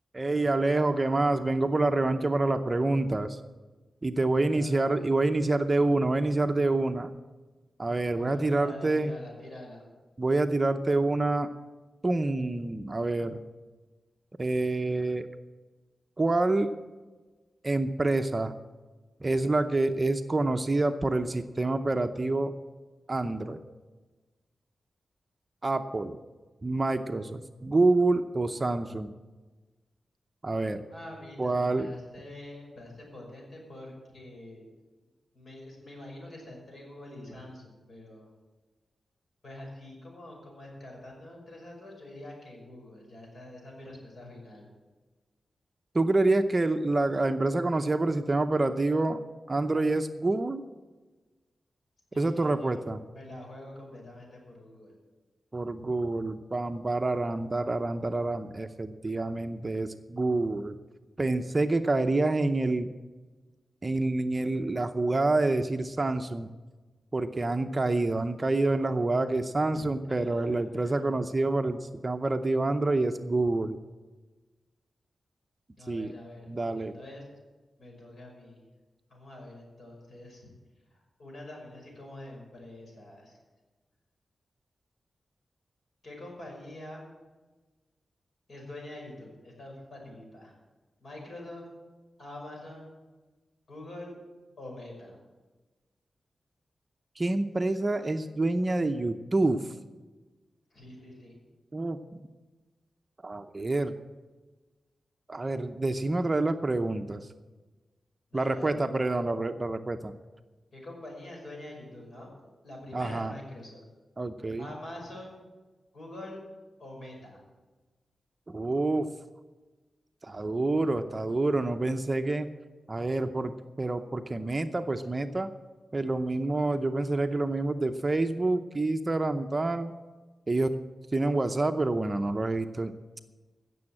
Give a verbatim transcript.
Hey Alejo, ¿qué más? Vengo por la revancha para las preguntas. Y te voy a iniciar, y voy a iniciar de una, voy a iniciar de una. A ver, voy a Tírala, tirarte, tírala, tírala. voy a tirarte una. ¡Pum! A ver. eh, ¿cuál empresa es la que es conocida por el sistema operativo Android? ¿Apple, Microsoft, Google o Samsung? A ver, Ah, mira, ¿cuál? empezaste, empezaste potente porque me, es- me imagino que está entre Google y Samsung, pero pues así como, como descartando entre esas dos, yo diría que Google, ya esa, esa es mi respuesta final. ¿Tú creerías que la, la empresa conocida por el sistema operativo Android es Google? Esa es Sí, tu sí, me, respuesta. me la juego completamente por Google. Por Google. Pam, pararán, tararán, tararán. Efectivamente es Google. Pensé que caerías en el, en el- la jugada de decir Samsung, porque han caído, han caído en la jugada que es Samsung, pero la empresa conocida por el sistema operativo Android es Google. A ver, a Sí, ver, dale. entonces me toca a mí. Vamos a ver entonces, una también así como de empresas. ¿Qué compañía es dueña de YouTube? Esta es facilita. Microsoft, Amazon, Google o Meta. ¿Qué empresa es dueña de YouTube? Sí, sí, sí. Uh, a ver, a ver, decime otra vez las preguntas. La Listo. respuesta, perdón, la, re- la respuesta. ¿Qué compañía es dueña de YouTube, no? La primera, Ajá, Microsoft. ok. Amazon, Google o Meta. Uf, está duro, está duro. No pensé que, a ver, por, pero porque Meta, pues Meta, es lo mismo, yo pensaría que lo mismo de Facebook, Instagram, tal. Ellos tienen WhatsApp, pero bueno, no lo he visto.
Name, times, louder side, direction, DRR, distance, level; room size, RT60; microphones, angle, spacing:
voice 1, 0.1-3.4 4.0-7.1 7.8-9.1 10.2-11.5 12.0-13.4 14.4-15.3 16.2-16.7 17.6-18.5 19.2-22.5 23.1-23.6 25.6-26.2 26.6-29.1 30.4-30.8 31.4-31.9 45.9-49.2 49.5-50.6 52.2-53.0 55.5-60.8 61.2-62.9 63.8-66.5 67.1-73.8 75.9-76.1 76.5-77.0 97.2-99.7 101.7-102.2 103.2-103.9 105.3-107.3 108.3-110.1 112.9-113.3 114.2-114.7 118.5-119.1 120.2-122.5 122.9-125.5 125.9-129.9 130.5-130.7 131.1-132.9, right 2 dB, 25° right, 7 dB, 0.6 m, -27 dB
voice 2, 4.4-5.5 8.1-9.8 30.9-34.8 35.3-38.3 39.4-44.7 52.1-52.8 53.1-54.9 69.7-70.9 75.8-76.5 76.8-77.3 77.8-78.6 79.1-80.5 81.2-83.4 86.0-87.1 88.5-90.5 91.0-91.6 92.2-92.9 93.7-94.2 94.6-95.2 100.7-101.4 108.3-108.8 110.7-112.3 112.6-113.9 114.6-115.4 115.9-116.4 116.8-117.4, left 1 dB, 60° left, 0 dB, 5.4 m, -45 dB
16.0 x 7.0 x 8.7 m, 1.3 s
wide cardioid pair, 130°, 0 cm